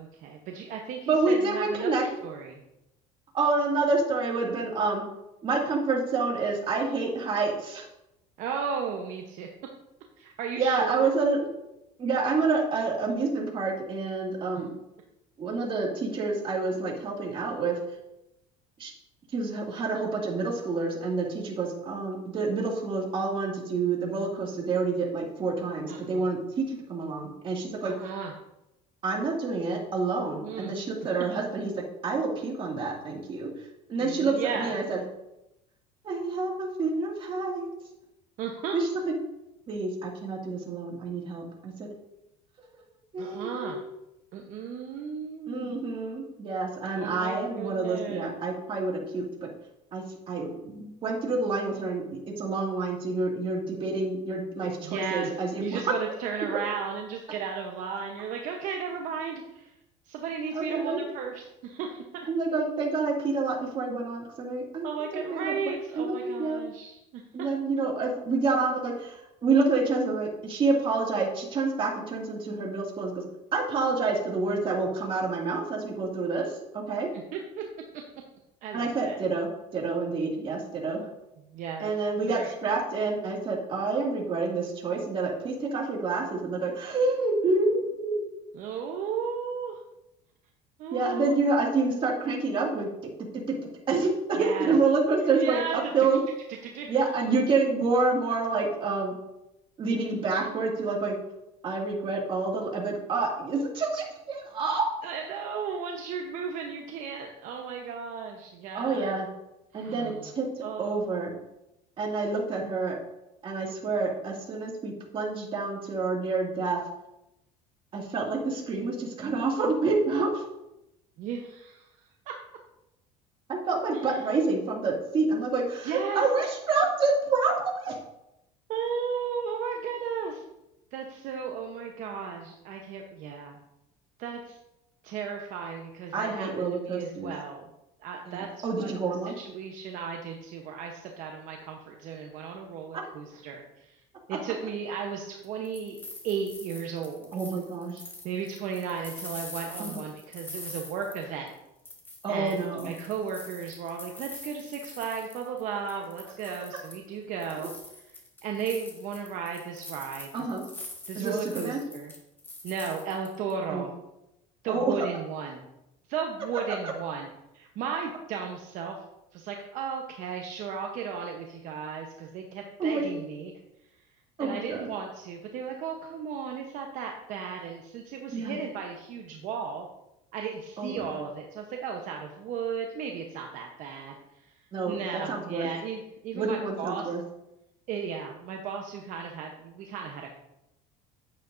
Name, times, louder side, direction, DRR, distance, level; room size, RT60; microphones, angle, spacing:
voice 1, 0.0-2.6 8.4-9.5 10.2-11.1 14.5-14.6 25.9-26.3 27.8-28.3 29.6-29.8 30.4-30.7 34.0-34.8 38.4-38.8 43.2-43.8 44.3-45.8 46.9-48.3 54.8-55.3 55.6-59.7 60.1-62.3 64.8-67.2 77.1-77.6 78.6-79.2 81.5-81.9 82.2-82.5 88.5-89.8 90.8-91.4 94.4-94.7 95.3-95.9 96.6-97.0 100.0-100.5 105.0-109.1 109.7-110.3 110.6-111.0 121.2-121.9 122.3-122.4 123.9-124.3 125.8-126.3 128.7-130.4 130.9-133.6 134.2-134.6 135.0-137.6 138.0-138.5 138.8-144.0 144.3-147.3 148.2-151.5 152.3-157.7 158.4-160.3 161.1-162.1 162.6-163.9 164.6-165.6 166.1-167.3 167.5-169.0 169.3-173.5 174.4-179.9 180.3-184.2 184.9-187.1 187.9-190.4, right 6 dB, 60° right, 2 dB, 1.0 m, -35 dB
voice 2, 1.1-2.0 3.3-5.0 5.4-7.9 10.6-11.4 12.0-14.7 15.4-17.8 18.8-18.9 19.3-27.9 29.0-31.7 32.0-33.5 33.9-35.0 36.0-37.7 38.7-39.1 39.7-41.9 43.1-43.8 45.5-49.2 49.9-55.8 60.5-61.0 62.3-64.9 65.1-65.5 66.0-66.6 67.3-73.2 73.5-77.1 78.7-81.1 81.8-88.2 90.9-92.9 93.9-96.2 96.9-99.1 99.8-101.1 101.6-104.8 108.7-109.3 109.7-110.5 110.8-111.3 112.0-113.0 113.4-116.8 117.9-120.4 123.5-128.0 136.1-137.3 138.3-139.3 147.3-148.0 149.8-150.0 152.2-152.9 160.3-160.6 161.1-161.8 163.7-163.8 164.7-165.0 172.8-173.0 174.4-174.9 178.3-178.6 180.8-181.1 184.7-185.7 186.3-187.2, right 3 dB, 35° right, -1 dB, 2.2 m, -28 dB
sound 1, 145.4-151.6 151.9-155.6 155.9-157.1 157.4-163.5, left 2 dB, 15° left, 1.6 m, -44 dB
9.2 x 8.4 x 2.6 m, 0.89 s
cardioid pair, 120°, 15 cm